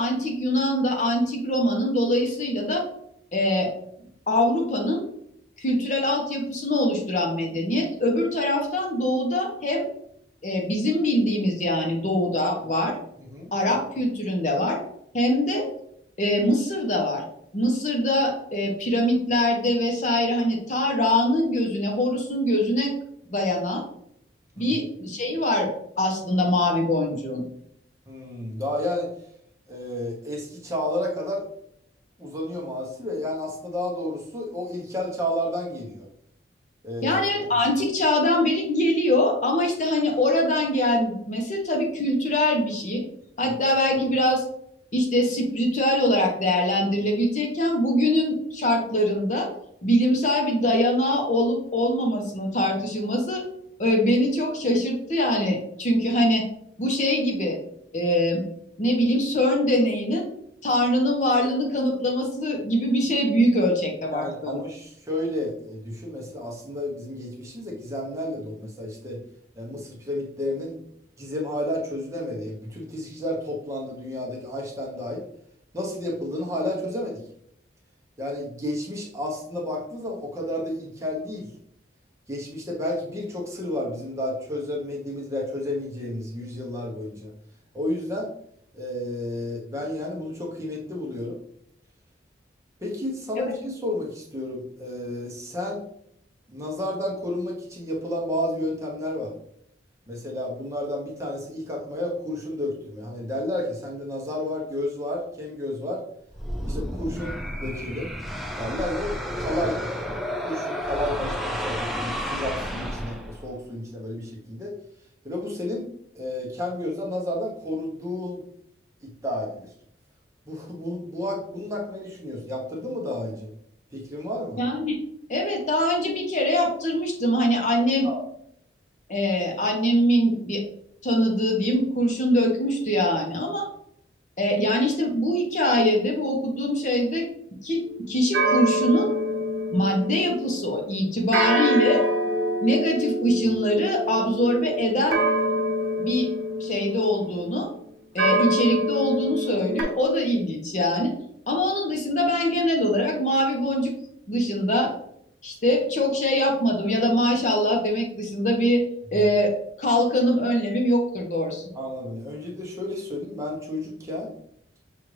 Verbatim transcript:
Antik Yunan'da, Antik Roma'nın, dolayısıyla da e, Avrupa'nın kültürel altyapısını oluşturan medeniyet. Öbür taraftan doğuda hem e, bizim bildiğimiz yani doğuda var, Arap kültüründe var, hem de e, Mısır'da var. Mısır'da e, piramitlerde vesaire hani ta Ra'nın gözüne, Horus'un gözüne dayanan bir şeyi var aslında mavi boncuğun. Hmm, daha yani e, eski çağlara kadar uzanıyor maalesef ve yani aslında daha doğrusu o ilkel çağlardan geliyor. Ee, yani evet, antik çağdan beri geliyor ama işte hani oradan gelmesi tabii kültürel bir şey. Hatta belki biraz işte spiritüel olarak değerlendirilebilecekken bugünün şartlarında bilimsel bir dayanağı olup olmamasının tartışılması e, beni çok şaşırttı yani. Çünkü hani bu şey gibi e, ne bileyim CERN deneyinin Tanrı'nın varlığını kanıtlaması gibi bir şey büyük ölçekte var. Yani ama şöyle düşün mesela aslında bizim geçmişimizde gizemlerle dolu. Mesela işte Mısır piramitlerinin gizemi hala çözülemedi. Bütün fizikçiler toplandı dünyadaki Einstein dahil. Nasıl yapıldığını hala çözemedik. Yani geçmiş aslında baktığı zaman o kadar da ilkel değil. Geçmişte belki birçok sır var bizim daha çözemediğimiz veya çözemeyeceğimiz yüzyıllar boyunca. O yüzden Ee, ben yani bunu çok kıymetli buluyorum. Peki sana evet. bir şey sormak istiyorum. Ee, sen nazardan korunmak için yapılan bazı yöntemler var. Mesela bunlardan bir tanesi ilk aklıma gelen kurşun döktürme. Hani derler ki sende nazar var, göz var, kem göz var. İşte bu kurşun dökülür. Derler ki kalay, kurşun kalay sıcak suyun içine, soğuk suyun içine böyle bir şekilde. Ve bu senin e, kem gözden, nazardan koruduğun iddia edilir. Bu, bu, bu, bunun hakkında ne düşünüyorsun? Yaptırdın mı daha önce? Fikrin var mı? Yani, evet, daha önce bir kere yaptırmıştım. Hani annem, e, annemin bir tanıdığı diyeyim kurşun dökmüştü yani ama e, yani işte bu hikayede, bu okuduğum şeyde ki, kişi kurşunun madde yapısı itibariyle negatif ışınları absorbe eden bir şeyde olduğunu, e, içerikte olduğunu söylüyor. O da ilginç yani. Ama onun dışında ben genel olarak mavi boncuk dışında işte çok şey yapmadım ya da maşallah demek dışında bir e, kalkanım, önlemim yoktur doğrusu. Anladım. Öncelikle şöyle söyleyeyim. Ben çocukken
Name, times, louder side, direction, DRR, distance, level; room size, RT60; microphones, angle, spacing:
voice 1, 0.0-2.8 3.3-3.7 4.3-5.0 5.6-9.9 10.4-13.0 13.5-14.8 15.1-15.7 16.2-17.2 17.5-22.9 23.3-23.8 24.6-25.7 26.0-27.4 37.0-43.0 43.4-44.4 44.9-49.5 49.8-53.4 53.8-56.4 56.8-57.6 57.9-58.4 58.8-60.3 60.6-64.6 93.3-93.5 124.6-125.0 125.3-128.1 129.1-130.6 131.0-133.7 134.4-137.3 137.6-137.8 138.1-139.1 139.7-142.0 142.6-145.2 146.0-146.3 146.6-147.7 148.1-151.1 151.5-153.9 154.3-154.9 155.4-158.8 159.1-159.5 159.8-161.6, left 1 dB, 40° left, 1 dB, 0.8 m, -23 dB
voice 2, 13.2-13.5 24.6-24.8 28.1-29.1 29.7-31.5 32.2-36.1 36.8-37.2 64.1-69.2 69.6-70.8 71.2-75.2 75.7-77.2 78.2-81.5 82.3-87.3 87.7-88.3 88.7-91.4 92.8-95.9 96.5-99.3 100.1-106.0 106.6-108.1 108.6-109.8 110.4-114.7 115.2-115.9 116.1-118.4 119.2-119.7 120.5-123.5 123.9-124.6 128.0-128.2 159.1-159.3 161.7-164.3, left 1 dB, 15° right, -2 dB, 0.8 m, -31 dB
sound 1, 106.3-113.5, equal, ahead, 0.3 m, -31 dB
sound 2, 137.8-138.0 138.3-140.7 141.3-147.5 148.2-149.8, right 1 dB, 60° right, 1.0 m, -26 dB
6.0 x 2.5 x 3.1 m, 0.71 s
head